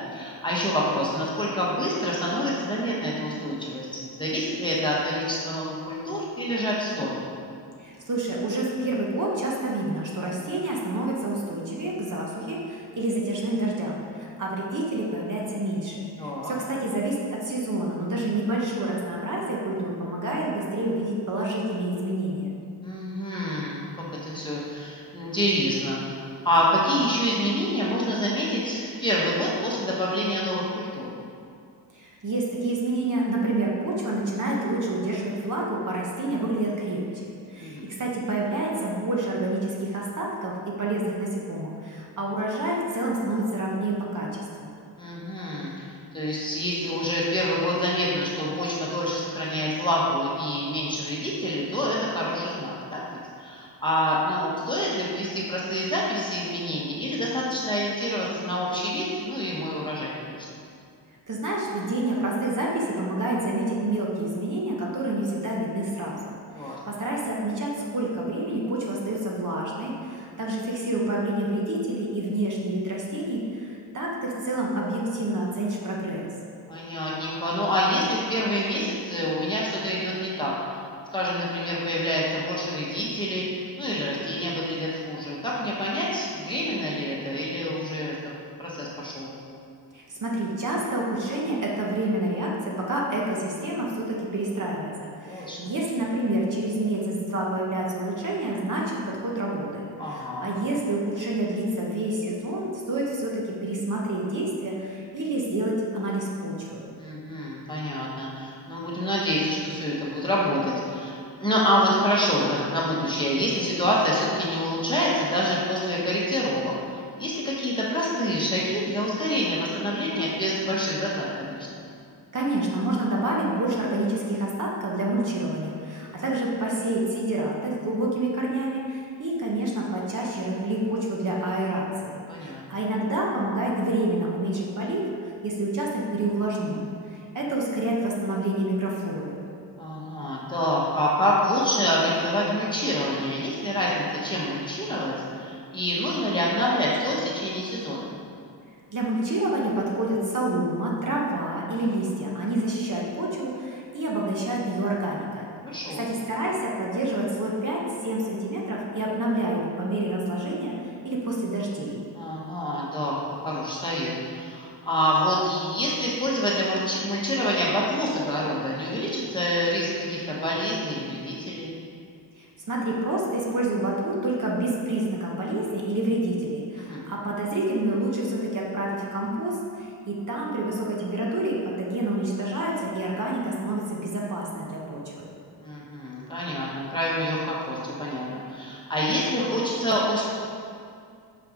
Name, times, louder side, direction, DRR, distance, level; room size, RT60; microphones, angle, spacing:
voice 1, 0.1-7.3 16.2-16.5 22.8-31.1 37.6-37.8 45.0-53.0 53.4-60.4 66.5-67.0 76.7-80.8 81.1-88.3 88.6-89.3 95.2-95.7 100.0-100.5 107.0-121.8 132.3-132.6 139.8-148.1 155.6-156.1 162.1-171.7 176.8-177.1 185.6-190.3, equal, 10° left, -5 dB, 1.2 m, -27 dB
voice 2, 7.8-22.5 31.9-44.7 61.3-66.2 66.6-76.3 89.9-106.8 122.3-139.4 148.9-155.4 155.7-162.0 172.3-185.3, right 1 dB, 45° right, -2 dB, 1.0 m, -28 dB
5.7 x 5.3 x 5.1 m, 2.3 s
wide cardioid pair, 130°, 44 cm